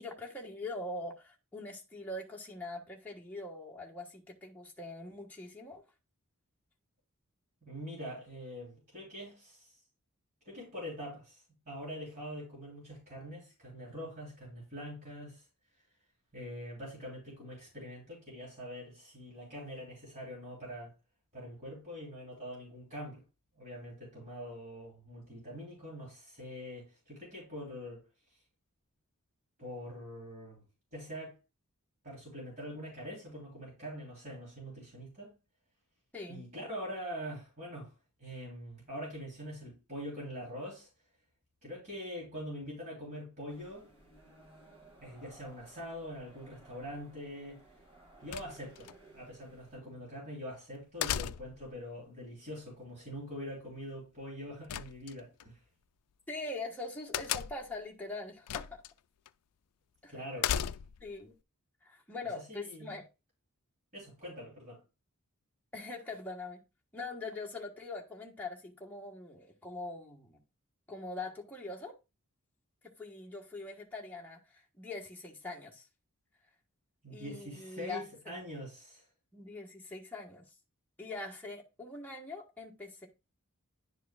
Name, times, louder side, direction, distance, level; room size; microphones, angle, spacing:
voice 1, 0.0-5.8 36.1-36.5 56.3-58.8 60.0-60.1 61.0-61.3 61.8-63.1 65.7-66.6 66.9-70.4 70.9-71.9 72.8-75.9 77.1-78.4 79.3-80.4 81.0-83.1, left 2 dB, 10° left, 1.2 m, -43 dB
voice 2, 7.6-9.7 10.5-15.4 16.3-20.9 21.3-23.2 23.6-28.0 29.6-30.6 30.9-31.4 32.0-35.3 36.3-37.9 38.2-40.9 41.6-43.9 45.0-47.6 48.2-55.6 60.1-60.5 62.5-63.0 63.9-64.8 77.0-79.0, equal, 40° right, 3.9 m, -44 dB
sound 1, 43.5-49.8, right 2 dB, 25° right, 2.2 m, -58 dB
sound 2, 48.3-48.9 51.0-51.7 54.7-55.4 57.1-57.8 58.5-58.9 59.3-59.4 60.4-61.1, left 10 dB, 90° left, 0.4 m, -35 dB
10.5 x 4.7 x 2.3 m
head